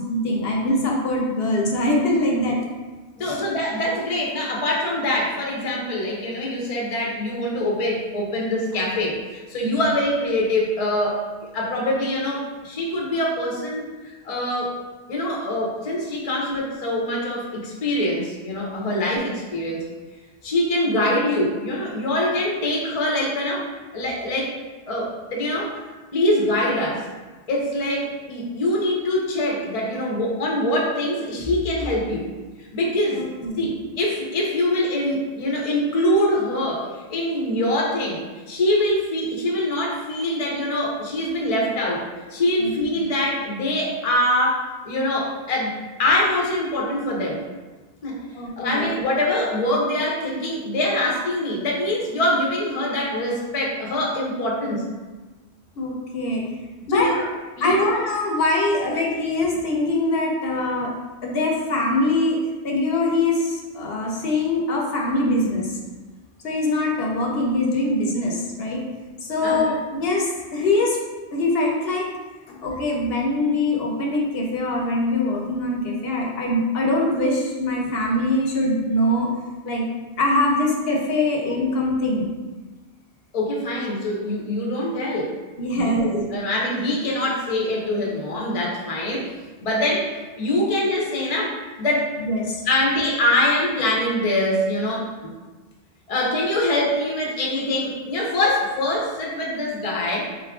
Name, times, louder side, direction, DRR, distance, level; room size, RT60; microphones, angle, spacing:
voice 1, 0.0-2.6 3.2-3.4 9.6-9.9 19.3-19.4 33.2-33.7 42.6-42.7 42.9-43.0 48.3-48.9 55.8-56.4 56.9-57.1 57.6-60.9 61.2-62.4 62.6-65.8 66.4-68.8 69.2-71.0 71.3-72.1 72.5-79.3 79.6-79.9 80.2-82.3 85.6-86.0 92.2-92.6, left 2 dB, 75° left, -1 dB, 0.9 m, -23 dB
voice 2, 3.2-11.2 11.5-14.7 15.1-19.9 20.4-23.7 23.9-24.5 24.9-25.8 26.1-27.1 27.5-32.3 32.6-33.2 33.6-47.4 48.0-48.2 48.6-54.9 56.9-57.2 57.6-57.9 69.4-69.7 83.3-85.4 85.7-89.3 89.6-92.1 92.7-95.3 96.1-100.3, left 1 dB, 40° left, -2 dB, 0.7 m, -24 dB
3.7 x 2.4 x 3.5 m, 1.3 s
omnidirectional pair, 1.0 m